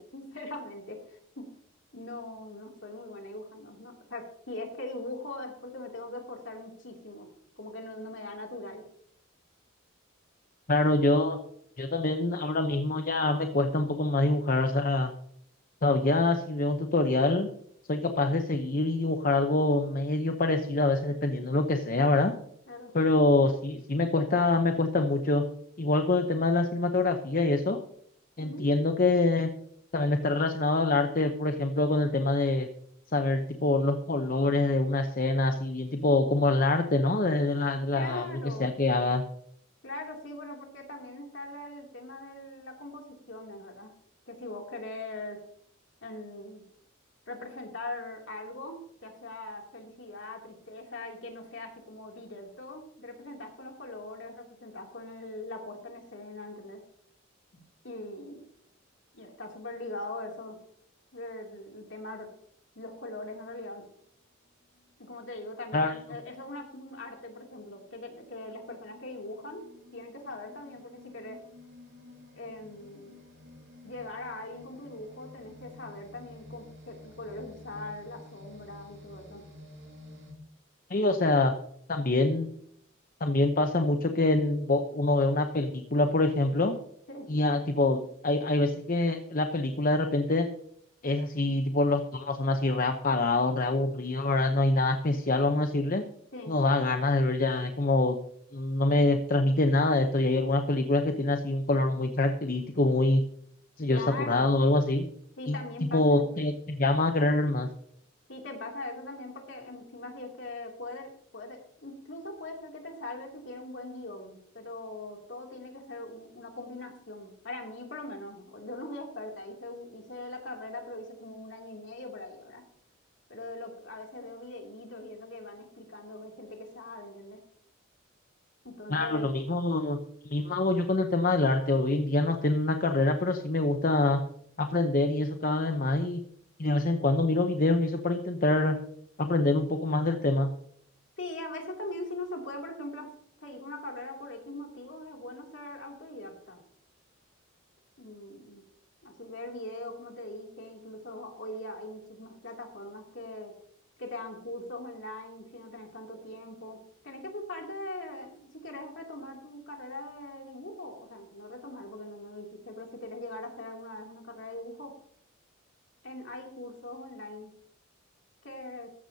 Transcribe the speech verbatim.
sinceramente. No, no soy muy buena dibujando, ¿no? O sea, si es que dibujo es porque me tengo que esforzar muchísimo, como que no, no me da natural. Claro, yo, yo también ahora mismo ya me cuesta un poco más dibujar, o sea, todavía si veo un tutorial soy capaz de seguir y dibujar algo medio parecido, a veces dependiendo de lo que sea, ¿verdad? Ah, Pero sí, sí me cuesta, me cuesta mucho. Igual con el tema de la cinematografía y eso, ujú, entiendo que también está relacionado al arte, por ejemplo, con el tema de saber tipo los colores de una escena, así bien tipo como el arte, ¿no? De, de la, de la- lo que sea claro, que haga. claro, sí, bueno, porque también está la- el tema de la composición, ¿verdad? Que si vos querés em, representar algo, ya sea felicidad, tristeza, y que no sea así como directo, representás con los colores, representás con el- la puesta en escena, ¿entendés? Y, y está súper ligado a eso, el, el tema de los colores en realidad. Y como te digo, también, eh, Claro, eso es una, un arte, por ejemplo, que, que- que las personas que dibujan tienen que saber también, porque si querés em, llegar a alguien con tu dibujo, tenés que saber también con qué colores usar, la sombra y todo eso. sí, o sea, también. También pasa mucho que en- vo- uno ve una película, por ejemplo, Sí, y ya, tipo, hay, hay veces que la película de repente es así, tipo, los tonos son así re apagados, re aburridos, ¿verdad? No hay nada especial, vamos a decirle. No sí, da ganas de ver ya, es como, no me transmite nada de esto. Y hay algunas películas que tienen así un color muy característico, muy, qué sé yo, saturado o claro. algo así, Sí, y también pasa, tipo, te, te llama a querer ver más. sí, te pasa eso también porque encima si es que puede, puede, incluso puede ser que te salga si tiene un buen guión, pero todo tiene que ser un- una combinación. Para mí, por lo menos, yo no soy experta, hice, hice la carrera, pero hice como un año y medio por ahí, ¿verdad? Pero de lo, a veces veo videitos y eso que van explicando, hay gente que sabe, ¿entendés? Claro, lo Entonces, mismo, lo mismo hago yo con el tema del arte. Hoy en día no estoy en una carrera, pero sí me gusta aprender y eso cada vez más. Y, y de vez en cuando miro videos y eso para intentar aprender un poco más del tema. sí, a veces también si no se puede, por ejemplo, seguir una carrera por X motivos, es bueno ser autodidacta. Mm, así ver videos, como te dije, incluso hoy día hay muchísimas plataformas que, que te dan cursos online si no tenés tanto tiempo. Tenés que fijarte si querés retomar tu carrera de dibujo, o sea, no retomar porque no, no lo hiciste, pero si querés llegar a hacer alguna vez una carrera de dibujo, en, hay cursos online que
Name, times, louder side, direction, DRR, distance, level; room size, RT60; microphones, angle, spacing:
voice 1, 0.0-1.5 1.9-7.3 7.6-8.9 22.7-22.9 28.4-28.7 37.9-38.7 39.8-43.9 44.3-45.4 46.0-46.6 47.3-56.8 57.5-58.4 59.1-60.6 61.1-62.3 62.7-63.8 65.0-69.7 69.9-71.4 72.3-73.2 73.8-79.4 87.1-87.3 88.0-88.1 96.3-96.6 103.9-104.5 105.4-106.4 108.3-122.6 123.3-127.4 128.6-129.3 141.2-143.1 143.4-146.6 148.0-148.6 149.0-153.5 154.0-164.9 166.0-167.5 168.4-168.9, left 2 dB, 60° left, 1 dB, 2.9 m, -41 dB
voice 2, 10.7-11.4 11.8-15.1 15.8-17.5 17.9-22.3 22.9-25.4 25.8-27.8 28.4-29.5 29.9-32.7 33.1-39.2 65.7-65.9 80.9-81.5 81.9-82.5 83.2-86.7 87.3-90.5 91.0-96.0 96.5-98.2 98.5-103.2 103.8-105.1 105.5-105.6 105.9-107.7 128.9-130.0 130.2-134.2 134.6-136.2 136.6-138.8 139.2-140.5, left 2 dB, 40° left, 6 dB, 0.8 m, -25 dB
sound 1, 66.6-80.3, left 1 dB, 60° right, 2.8 m, -52 dB
14.5 x 12.5 x 2.8 m, 0.67 s
head